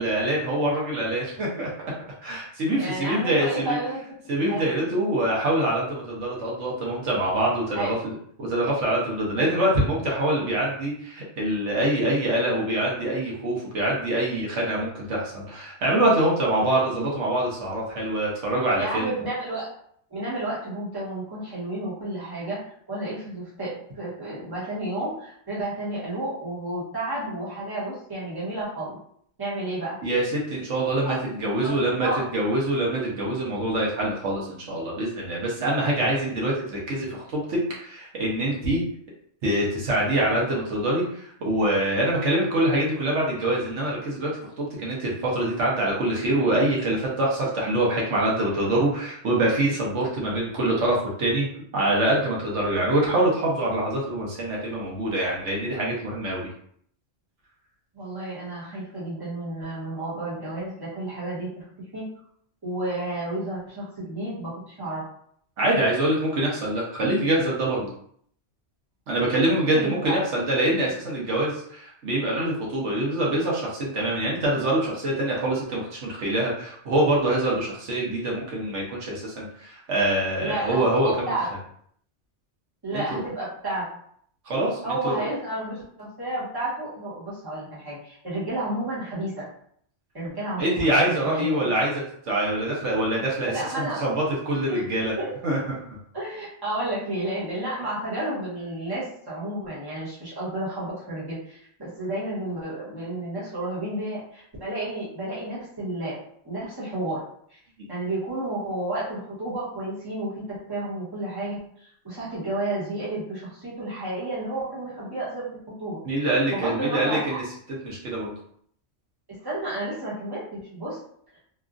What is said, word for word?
العلاج، هو الراجل علاج. سيبيه في يعني سيبيه في عارفة دا أقول لِك سيبيه على سيبيه في حاجة دايرته، وحاولوا على قد ما تقدروا تقضّوا وقت ممتع مع بعض أيوه. وتتغافلوا وتتغافلوا عن التليفزيون، لإن الوقت الممتع هو اللي بيعدّي ال أي أي قلق وبيعدّي أي خوف وبيعدّي أي خناقة ممكن تحصل. اعملوا وقت ممتع مع بعض، ضبّطوا مع بعض سهرات حلوة، اتفرّجوا يا على عم فيلم. بنعمل وقت بنعمل وقت ممتع ونكون حلوين وكل حاجة، وألاقيه ف ف ف ف بقى تاني يوم رجع تاني قلوق وابتعد وحاجة بُص يعني جميلة خالص، نعمل إيه بقى؟ يا ستي إن شاء الله لمّا تتجوّزوا لمّا آه. تتجوّزوا لمّا تتجوّزوا الموضوع ده هيتحل خالص إن شاء الله بإذن الله، بس أهم حاجة عايزِك دلوقتي تركّزي في خطوبتِك، إن أنتِ ت تساعديه على قد ما تقدري، وأنا باكلّمِك كل الحاجات دي كلّها بعد الجواز، إنّما ركّزي دلوقتي في خطوبتِك إن أنتِ الفترة دي تعدّي على كل خير، وأي خلافات تحصل تحلّوها بحكمة على قد ما تقدروا، ويبقى في support ما بين كل طرف والتاني على قد ما تقدروا يعني، وتحاولوا تحافظوا على اللحظات الرومانسية إنها تبقى موجودة يعني، لإن دي حاجات مهمة أوي. والله أنا خايفة جدًا من من موضوع الجواز، لا كل حاجة دي تختفي و ويظهر شخص جديد ما كنتش أعرفه. عادي عايز أقول لِك ممكن يحصل ده، خليكِ جاهزة لده برضه. أنا باكلمِك بجد خير ممكن بقى. يحصل ده، لإن أساسًا الجواز بيبقى غير الخطوبة، بيظهر بيظهر شخصين تمامًا، يعني أنتِ هتظهري بشخصية تانية خالص أنتِ ما كنتيش متخيلاها، وهو برضه هيظهر بشخصية جديدة ممكن ما يكونش أساسًا آآ لأ هو هو هتبقى كان بتاعته. متخيلها. لأ أنتم هتبقى بتاعته. خلاص هو أنتم هيظهر بالشخصية بتاعته هو بُص هاقول لك على حاجة، الرجالة عمومًا خبيثة، الرجالة أنتِ عمومًا عايزة رأيي يعني والّا عايزة تتع والّا داخلة والّا داخلة لأ ما أساسًا أنا تخبطي في كل الرجالة؟ هاقول لك ليه، لإن لأ مع تجارب الناس عمومًا يعني مش مش قصدي أنا أخبّط في الرجالة، بس دايمًا ب من الناس القريبين ليّا بالاقي بالاقي نفس ال نفس الحوار، يعني بيكونوا وقت الخطوبة كويسين وفي تفاهم وكل حاجة، وساعة الجواز يقلب بشخصيته الحقيقية اللي هو كان مخبيها أساسًا في الخطوبة، مين اللي قال لِك بغض مين اللي قال النظر لِك إن الستات مش كده برضه؟ استنى أنا لسه ما كمّلتش، بُص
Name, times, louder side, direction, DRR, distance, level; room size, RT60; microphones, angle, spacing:
voice 1, 0.0-1.7 2.2-3.8 4.3-19.1 30.0-38.8 39.4-44.3 44.6-51.5 51.7-56.5 65.6-67.9 69.1-81.3 82.9-83.2 84.4-85.2 90.6-95.1 95.4-95.6 107.8-107.9 116.0-117.4 117.8-118.3, right 1 dB, 75° right, -3 dB, 1.1 m, -25 dB
voice 2, 2.7-4.2 4.5-4.7 7.7-7.9 9.3-9.5 18.8-19.7 20.1-22.6 22.9-29.0 29.4-30.0 31.0-31.2 31.6-32.3 57.9-61.6 61.9-62.1 62.6-65.0 69.7-70.2 80.4-81.5 82.8-83.8 84.8-89.5 90.1-91.7 93.5-94.0 94.7-95.3 96.1-106.2 106.4-107.2 107.5-107.6 107.9-115.5 115.8-116.0 116.5-117.4 119.3-121.0 121.3-121.4, right 1 dB, 20° right, -8 dB, 1.1 m, -31 dB
2.9 x 2.4 x 2.4 m, 0.65 s
omnidirectional pair, 1.2 m